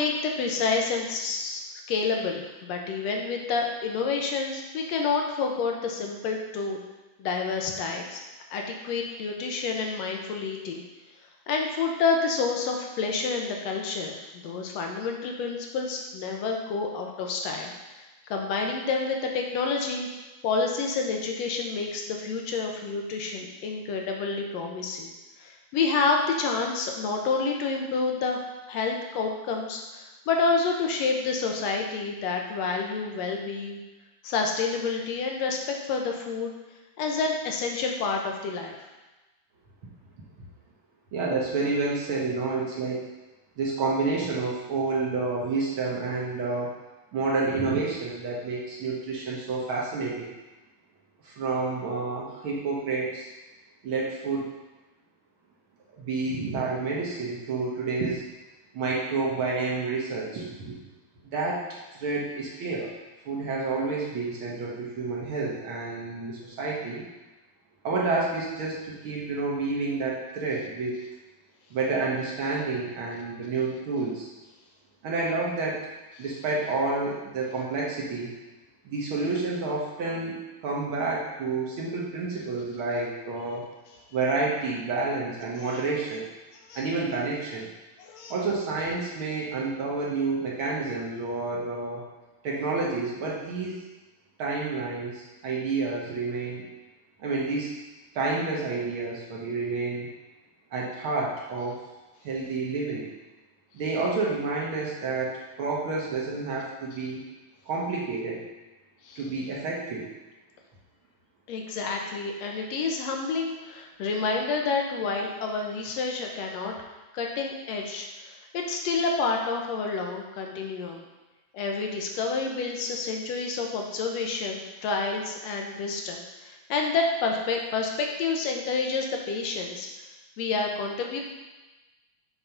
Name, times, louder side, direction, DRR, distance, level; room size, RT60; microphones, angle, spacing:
voice 1, 0.0-6.8 7.2-8.2 8.5-10.8 11.5-17.7 18.3-20.1 20.4-25.1 25.4-28.4 28.7-33.8 34.2-36.5 37.0-38.8 85.7-85.8 86.6-86.8 88.0-88.3 109.0-109.3 111.5-116.7 117.1-121.0 121.5-129.9 130.4-131.2, left 4 dB, 70° left, 2 dB, 1.9 m, -29 dB
voice 2, 41.1-43.0 43.6-46.7 47.1-50.3 51.2-53.3 53.8-54.5 55.9-58.2 58.7-60.7 61.3-61.6 61.9-62.9 63.2-67.0 67.8-71.1 71.7-74.3 75.0-75.9 76.2-78.3 78.8-83.6 84.1-86.3 86.7-87.7 88.3-92.0 92.4-93.8 94.4-96.6 97.2-97.7 98.1-100.1 100.7-101.8 102.2-103.1 103.7-105.3 105.6-107.2 107.7-108.4 109.2-110.1, right 3 dB, 60° right, -4 dB, 1.5 m, -29 dB
7.0 x 4.1 x 5.8 m, 1.1 s
omnidirectional pair, 3.3 m